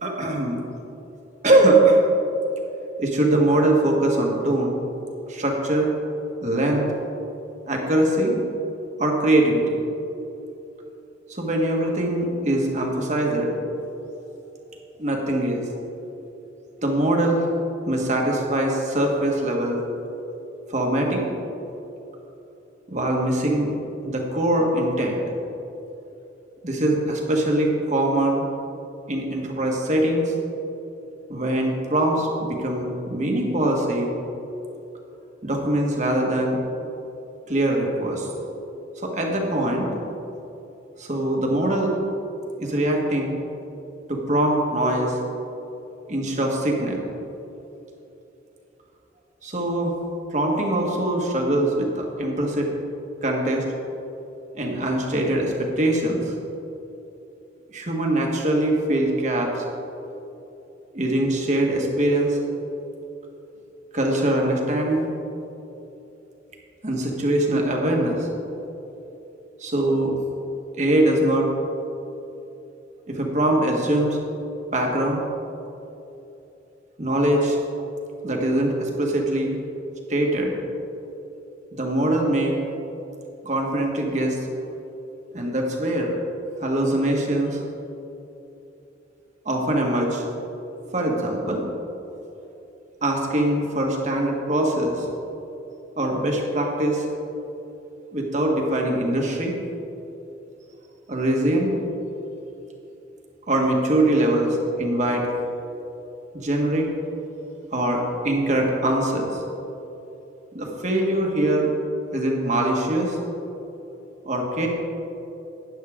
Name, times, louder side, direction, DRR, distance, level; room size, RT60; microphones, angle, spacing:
voice 1, 0.0-0.6 1.4-2.0 3.0-4.8 5.3-5.9 6.4-6.9 7.7-8.4 9.0-9.8 11.3-13.5 15.0-15.6 16.8-17.4 17.9-19.8 20.7-21.3 22.9-23.7 24.0-25.2 26.6-28.5 29.1-30.3 31.3-34.1 35.4-36.6 37.5-38.3 39.0-39.9 41.0-41.9 42.6-43.3 44.1-45.2 46.1-47.0 49.4-49.9 50.3-52.7 53.2-53.6 54.5-56.3 57.7-59.6 60.9-62.4 63.9-65.1 66.8-68.3 69.6-70.2 70.8-71.5 73.1-74.2 74.7-75.2 77.0-77.6 78.2-79.5 80.1-80.6 81.7-82.6 83.4-84.4 85.3-86.2 86.6-87.6 89.4-90.2 90.9-91.6 93.0-95.1 96.0-97.1 98.1-99.5 101.1-101.7 103.5-105.3 106.3-106.9 107.7-109.4 110.5-111.7 112.1-113.2 114.2-114.7, right 1 dB, 40° right, 0 dB, 1.6 m, -22 dB
12.0 x 10.0 x 3.7 m, 3.0 s
head